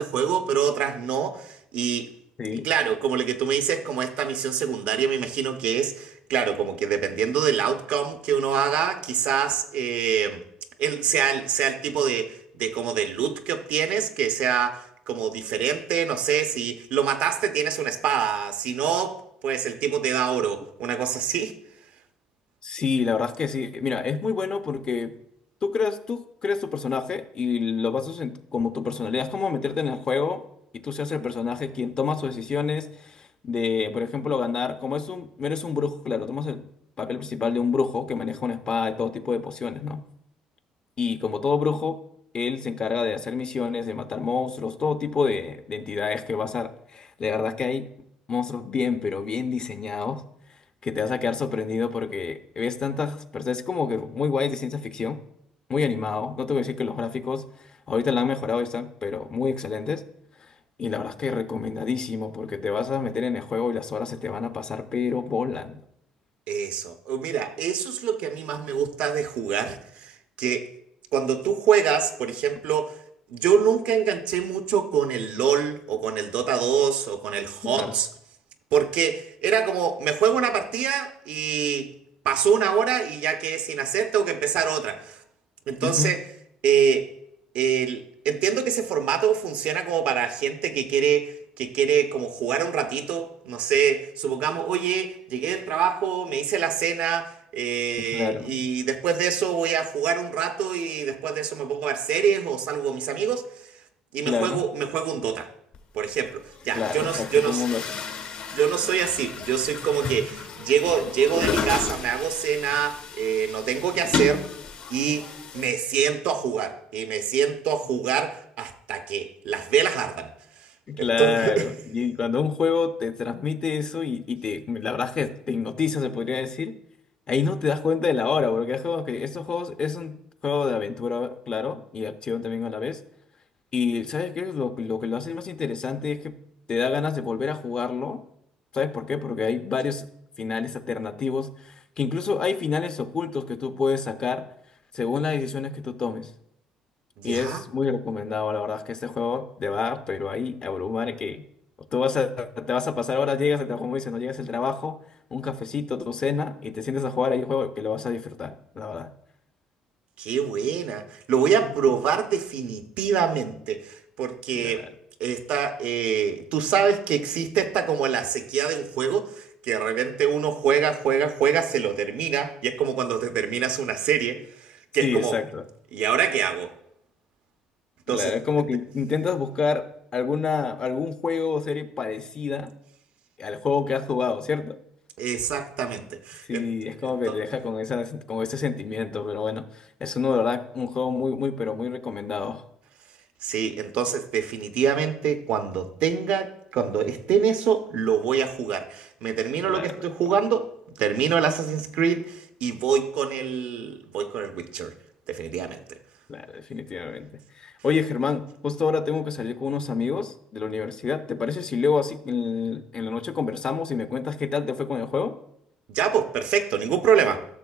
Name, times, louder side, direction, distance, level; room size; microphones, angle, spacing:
voice 1, 0.0-2.1 2.5-10.4 10.8-21.5 66.5-70.1 70.4-70.7 71.1-73.0 73.3-78.1 78.7-81.9 82.2-85.2 85.7-86.2 86.6-87.1 87.5-103.5 104.1-105.5 105.9-107.6 108.5-114.5 114.9-115.3 115.5-120.3 121.0-121.7 147.2-147.6 160.2-164.8 165.2-174.4 174.9-175.4 175.9-176.7 178.1-178.3 185.2-186.7 187.0-187.3 193.4-200.7 201.0-204.9 205.3-205.8 215.9-217.5, right 8 dB, 75° right, 0.7 m, -25 dB
voice 2, 22.6-25.1 25.6-30.4 30.7-36.6 37.0-40.0 41.0-42.0 42.3-47.9 48.3-50.2 50.8-55.2 55.7-57.4 57.9-60.0 60.8-65.8 77.6-78.0 85.8-86.1 98.1-98.6 104.3-104.6 106.8-107.8 120.9-126.8 127.3-130.1 130.4-133.0 133.7-136.4 136.7-138.2 138.7-140.1 140.4-141.5 142.0-144.4 144.9-146.3 147.2-151.4 151.9-155.0 155.3-159.1 164.5-164.9 175.0-175.6 178.1-179.8 180.1-182.7 183.4-184.8 186.5-189.6 190.0-192.6 199.7-199.9 206.3-207.3 207.6-215.3, left 5 dB, 40° left, 0.6 m, -27 dB
Chatter / Gurgling / Tap, 105.7-105.8 106.6-115.7, left 5 dB, 75° left, 1.6 m, -32 dB
13.5 x 6.4 x 2.3 m
cardioid pair, 105°, 2 cm